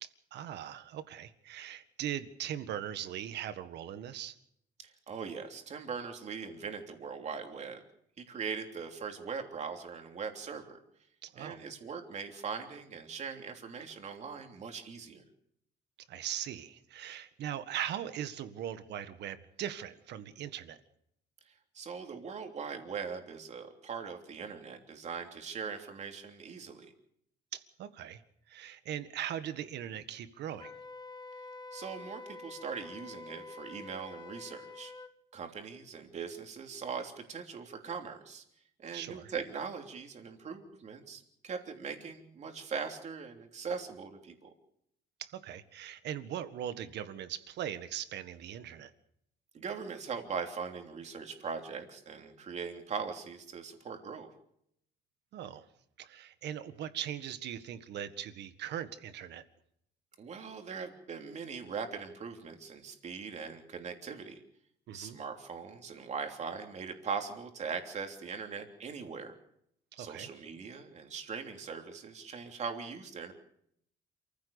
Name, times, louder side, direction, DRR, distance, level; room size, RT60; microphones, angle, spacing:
voice 1, 0.0-4.4 11.2-11.6 16.1-20.8 27.5-28.2 28.5-30.8 38.9-39.3 45.2-48.9 55.3-55.6 56.0-59.4 64.9-65.2 70.0-70.3, right 10 dB, 65° right, 12 dB, 1.7 m, -40 dB
voice 2, 4.8-7.8 8.2-10.8 11.3-15.2 21.5-26.9 31.7-34.9 35.3-38.4 38.8-44.5 49.5-54.3 60.2-64.4 64.9-69.4 70.0-73.3, right 5 dB, 40° right, 4 dB, 3.2 m, -41 dB
Wind instrument woodwind instrument, 30.6-35.1, left 3 dB, 20° left, 1.1 m, -47 dB
28.0 x 15.5 x 7.0 m, 0.72 s
cardioid pair, 160°, 19 cm